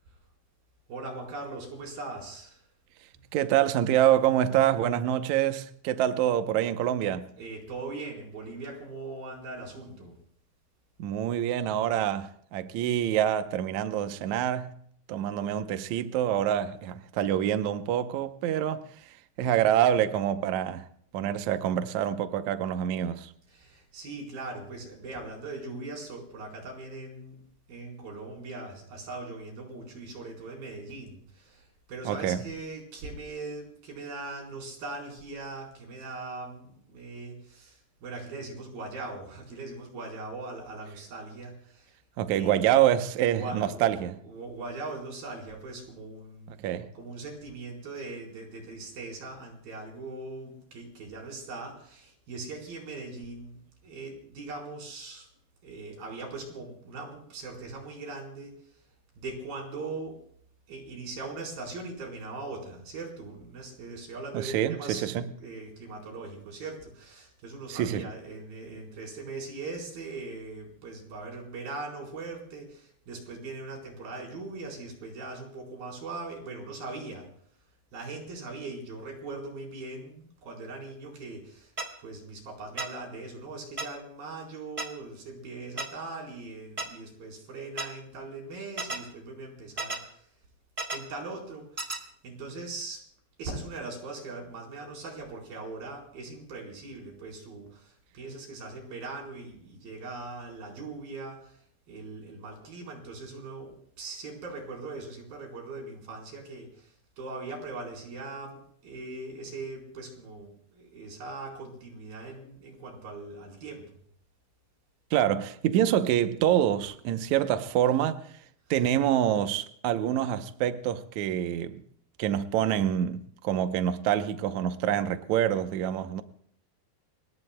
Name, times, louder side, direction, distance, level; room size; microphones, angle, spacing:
voice 1, 0.9-2.6 3.1-3.2 7.4-10.1 23.5-27.4 27.7-42.0 42.3-42.8 43.1-55.3 55.6-58.8 59.2-60.2 60.7-77.3 77.9-81.7 82.0-90.3 90.9-93.0 93.4-101.6 101.9-113.9 118.7-118.9, right 3 dB, 65° right, 6.1 m, -40 dB
voice 2, 3.3-7.3 11.0-14.8 15.1-19.1 19.4-20.9 21.1-23.3 32.0-32.4 42.2-44.2 46.6-46.9 64.3-65.2 67.7-68.1 115.1-118.2 118.7-121.8 122.2-126.2, right 11 dB, 85° right, 1.6 m, -26 dB
sound 1, 81.8-81.9 82.8-82.9 83.8-83.9 84.8-84.9 85.8-85.9 86.8-86.9 87.8-87.9 88.8-89.0 89.8-90.0 90.8-91.0 91.8-92.0, right 2 dB, 15° right, 1.5 m, -31 dB
29.0 x 21.5 x 2.3 m
omnidirectional pair, 4.6 m